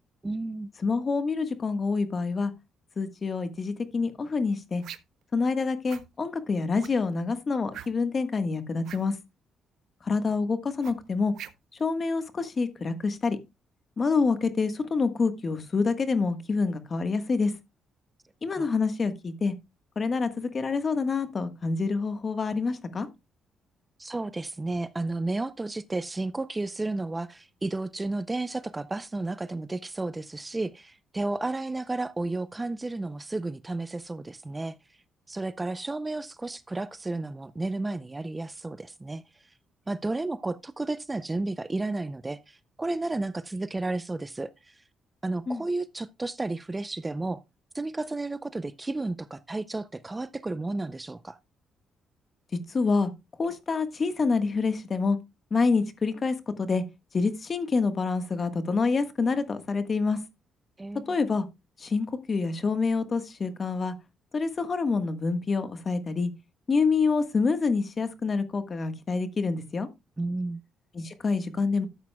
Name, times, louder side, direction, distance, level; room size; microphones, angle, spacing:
voice 1, 0.2-0.7 18.6-18.7 24.0-34.8 35.3-39.2 39.9-44.8 45.2-47.4 47.7-51.4 60.8-61.2 70.2-70.6, right 2 dB, 20° right, 0.5 m, -32 dB
voice 2, 0.8-2.5 3.0-4.8 5.3-9.2 10.0-11.3 11.8-13.4 14.0-17.5 18.4-19.5 19.9-23.1 45.5-45.6 52.7-53.1 53.4-55.2 55.5-56.8 57.1-60.2 61.1-61.4 61.8-63.9 64.3-66.3 66.7-69.9 70.9-71.9, left 4 dB, 40° left, 1.3 m, -27 dB
sound 1, 4.8-5.2 5.9-6.1 6.8-7.1 7.7-8.2 8.8-9.1 10.8-11.8, right 11 dB, 80° right, 0.7 m, -43 dB
13.0 x 8.2 x 2.2 m
cardioid pair, 90°, 0 cm